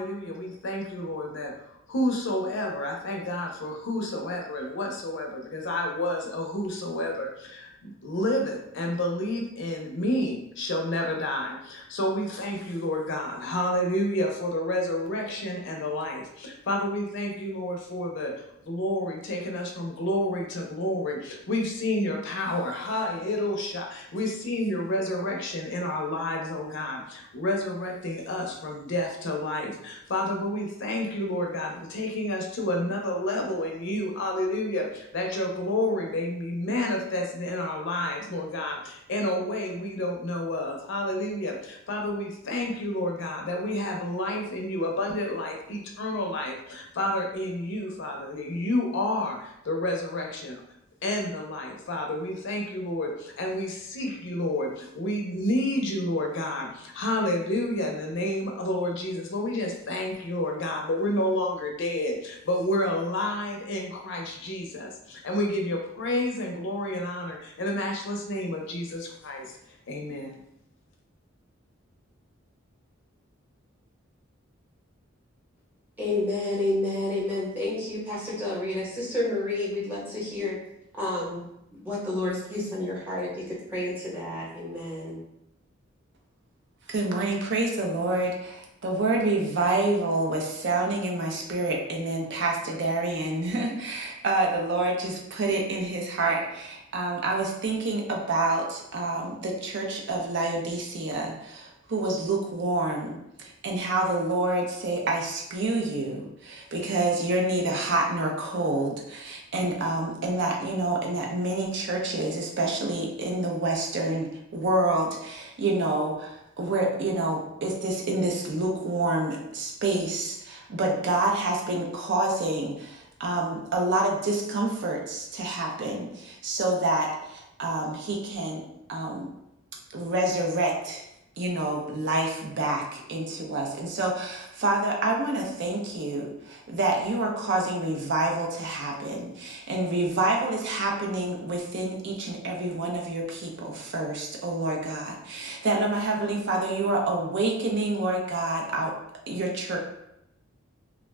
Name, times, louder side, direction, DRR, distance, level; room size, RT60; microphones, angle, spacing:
voice 1, 0.0-18.3 18.7-50.6 51.0-69.5 69.9-70.4, left 1 dB, 65° left, 1 dB, 0.5 m, -30 dB
voice 2, 76.0-80.6 81.0-81.4 81.7-85.2, left 2 dB, 10° right, -6 dB, 0.9 m, -30 dB
voice 3, 86.9-129.3 129.9-131.0 131.4-148.9 149.3-149.8, right 2 dB, 60° right, 0 dB, 0.5 m, -28 dB
2.4 x 2.2 x 3.1 m, 0.81 s
head